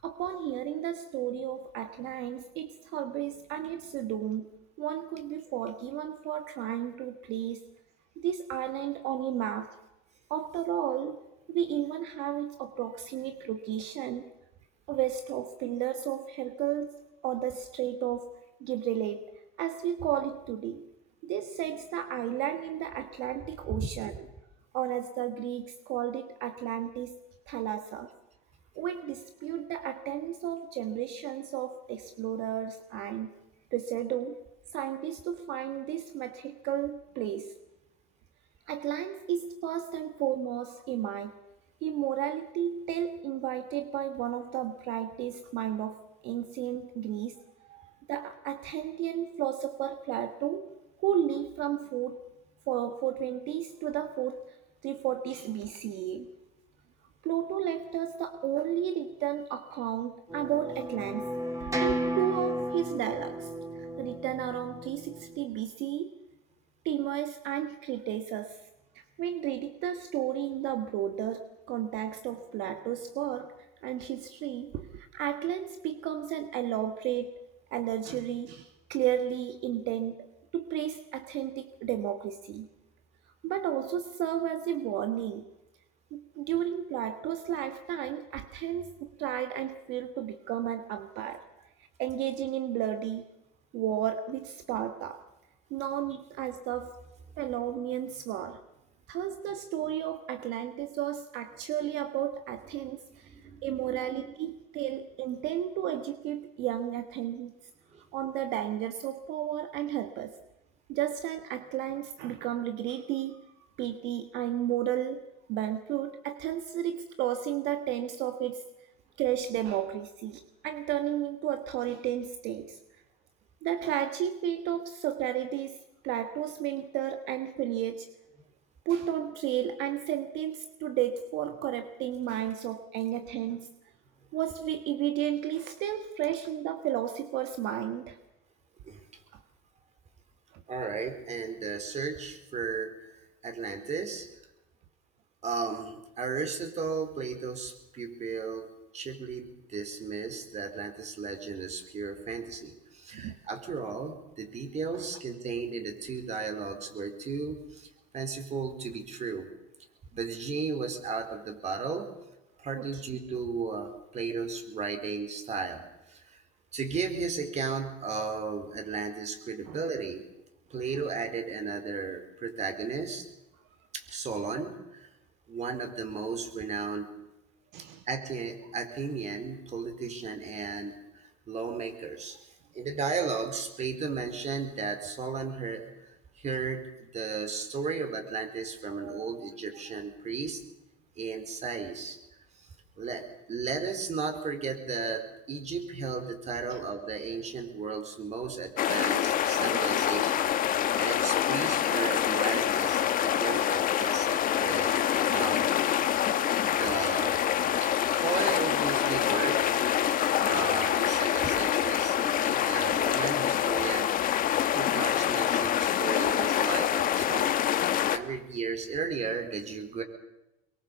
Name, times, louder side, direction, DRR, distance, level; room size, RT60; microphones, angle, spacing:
voice 1, 0.0-4.5 4.8-7.6 8.2-9.7 10.3-11.2 11.5-14.3 14.9-16.9 17.2-18.3 18.6-19.2 19.6-20.8 21.2-24.1 24.7-27.2 27.5-28.1 28.7-33.3 33.7-34.4 34.7-37.5 38.7-41.3 41.8-46.0 46.2-47.3 48.1-50.7 51.0-52.2 52.7-54.6 54.8-56.3 57.2-61.2 61.6-63.5 63.8-66.1 66.8-68.6 68.9-77.3 77.7-80.3 80.5-82.7 83.4-85.4 86.1-91.4 92.0-93.2 93.7-95.2 95.7-96.9 97.4-98.6 99.1-103.3 103.6-107.5 108.1-110.3 110.9-113.4 113.8-115.2 115.5-118.9 119.2-122.8 123.6-125.8 126.0-128.1 128.8-133.7 134.3-138.2 139.3-139.4 140.5-140.6 153.1-153.4 154.9-155.0 162.7-163.0 169.7-169.8 177.7-178.1 188.9-189.2 196.7-196.8, right 11 dB, 70° right, 8 dB, 1.5 m, -33 dB
sound 1, 60.3-65.4, equal, 15° right, 3.8 m, -34 dB
voice 2, 102.6-104.6 107.9-108.0 136.2-136.3 138.8-139.2 140.7-144.3 145.4-148.7 148.9-159.5 160.1-162.1 162.6-166.4 166.7-170.2 170.7-173.2 173.9-175.1 175.5-177.1 178.0-190.6 191.2-192.2 192.5-192.7 193.0-206.0 206.8-207.4 207.8-207.9 208.2-209.6 210.1-214.1 214.4-214.5 214.7-217.6 218.0-220.0, right 5 dB, 35° right, 8 dB, 4.4 m, -35 dB
sound 2, 198.8-218.2, left 10 dB, 45° left, 1.6 m, -26 dB
24.0 x 22.5 x 7.1 m, 0.94 s
supercardioid pair, 110°, 19 cm